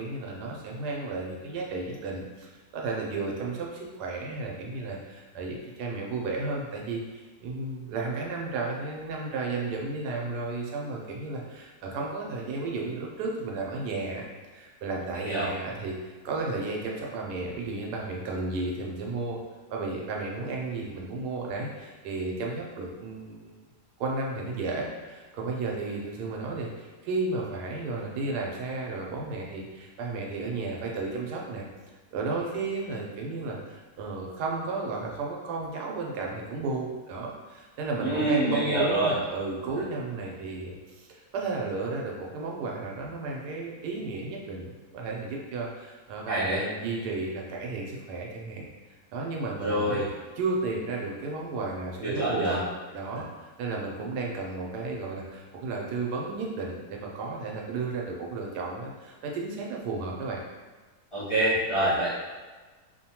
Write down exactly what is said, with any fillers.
kiểu như là, nó sẽ mang lại những cái giá trị nhất định, có thể là vừa chăm sóc sức khỏe hay là, kiểu như là, à, giúp cho cha mẹ vui vẻ hơn. Tại vì, ừm, làm cả năm trời, ơ, năm trời dành dụm đi làm rồi xong rồi, kiểu như là, ờ, không có thời gian. Ví dụ như lúc trước thì mình làm ở nhà á, mình làm tại nhà Ja. á thì có cái thời gian chăm sóc ba mẹ, ví dụ như ba mẹ cần gì thì mình sẽ mua, ba mẹ ba mẹ muốn ăn gì thì mình cũng mua, đấy, thì chăm sóc được, ừm, quanh năm thì nó dễ. Còn bây giờ thì thực sự mà nói thì khi mà phải, gọi là, đi làm xa rồi bố mẹ thì ba mẹ thì ở nhà phải tự chăm sóc nè, rồi đôi khi á là, kiểu như là, ờ, không có, gọi là, không có con cháu bên cạnh thì cũng buồn, đó. Nên là mình cũng đang Ừm, mình mong hiểu muốn là, rồi. ừ, cuối năm này thì có thể là lựa ra được một cái món quà nào đó nó mang cái ý nghĩa nhất định, có thể là giúp cho, ờ, ba Hay đấy. mẹ duy trì và cải thiện sức khỏe chẳng hạn. Đó, nhưng mà mình Rồi. lại chưa tìm ra được cái món quà nào sẽ Chưa nó chọn phù hợp, nhỉ? đó, nên là mình cũng đang cần một cái, gọi là, một cái lời tư vấn nhất định để mà có thể là đưa ra được một lựa chọn nó nó chính xác, nó phù hợp đó bạn. Ô kê, rồi vậy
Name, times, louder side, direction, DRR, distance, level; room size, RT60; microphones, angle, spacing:
voice 1, 0.0-14.2 14.5-19.4 19.7-23.6 24.0-31.7 32.1-48.7 49.1-50.0 50.4-52.7 52.9-60.4, right 3 dB, 90° right, -1 dB, 1.2 m, -33 dB
voice 2, 15.1-15.5 38.0-39.1 46.3-46.6 49.6-50.1 52.0-52.6 61.1-62.1, right 1 dB, 40° left, -12 dB, 0.4 m, -26 dB
2.9 x 2.2 x 2.8 m, 1.3 s
omnidirectional pair, 1.7 m